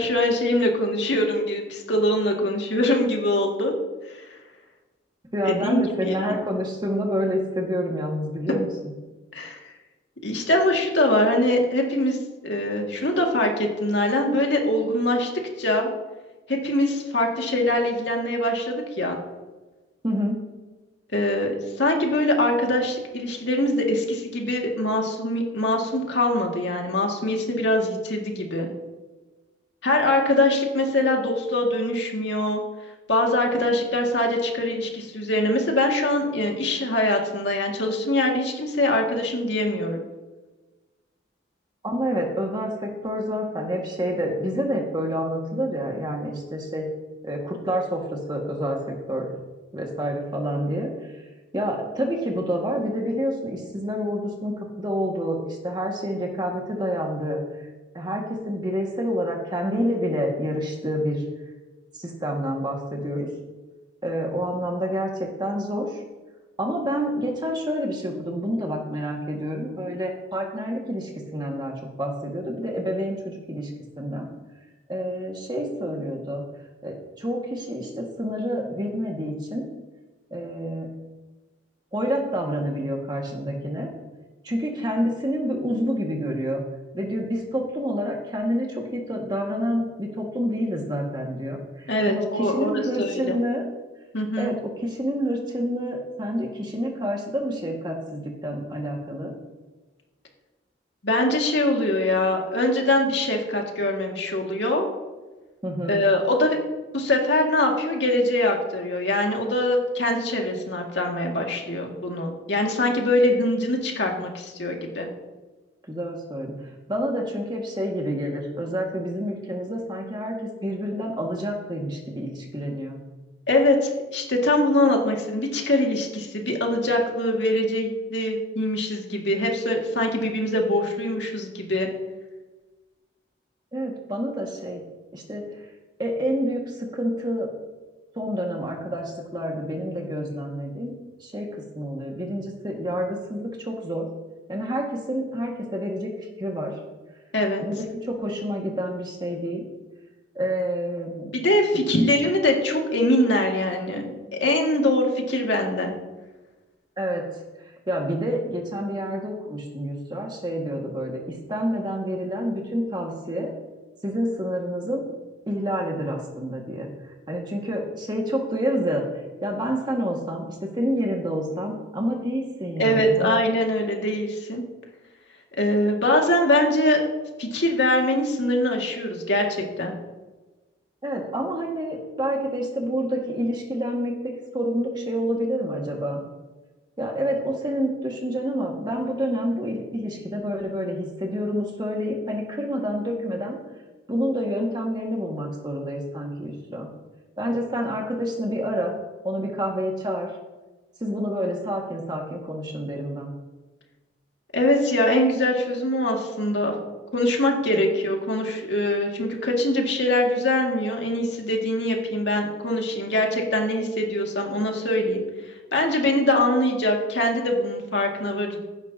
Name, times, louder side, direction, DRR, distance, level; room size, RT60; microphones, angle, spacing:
voice 1, 0.0-3.7 4.1-4.2 5.4-6.4 9.3-9.6 10.2-12.2 12.4-15.3 15.6-15.9 16.5-19.2 21.1-28.7 29.8-32.6 33.1-40.0 91.9-92.7 93.0-93.4 94.1-94.5 101.0-104.9 105.9-106.6 106.9-115.1 123.5-131.9 147.3-147.6 151.3-154.1 154.4-155.9 172.8-174.6 175.6-177.0 177.4-179.9 204.5-206.8 207.1-215.2 215.7-218.6, left 1 dB, 70° left, 1 dB, 2.0 m, -23 dB
voice 2, 5.3-8.7 20.0-20.4 41.8-46.9 47.2-49.3 49.7-50.9 51.5-57.4 57.9-61.2 62.0-63.3 64.0-65.1 65.4-66.0 66.6-73.7 74.0-74.3 74.9-76.4 76.8-79.6 80.3-80.9 81.9-83.9 84.4-86.6 86.9-93.6 94.4-94.6 94.8-99.3 105.6-106.0 115.9-116.5 116.9-123.0 133.7-134.8 135.1-135.4 136.0-137.5 138.1-140.9 141.2-144.1 144.5-146.1 146.4-146.7 147.6-149.7 150.3-151.3 151.9-152.1 157.0-157.3 157.9-161.2 161.5-163.5 164.0-165.0 165.5-166.9 167.3-169.1 169.4-173.4 181.0-186.2 187.0-193.6 194.1-196.9 197.4-198.9 199.2-200.3 201.0-203.3, equal, 25° right, 0 dB, 1.7 m, -28 dB
15.5 x 11.0 x 2.8 m, 1.2 s
head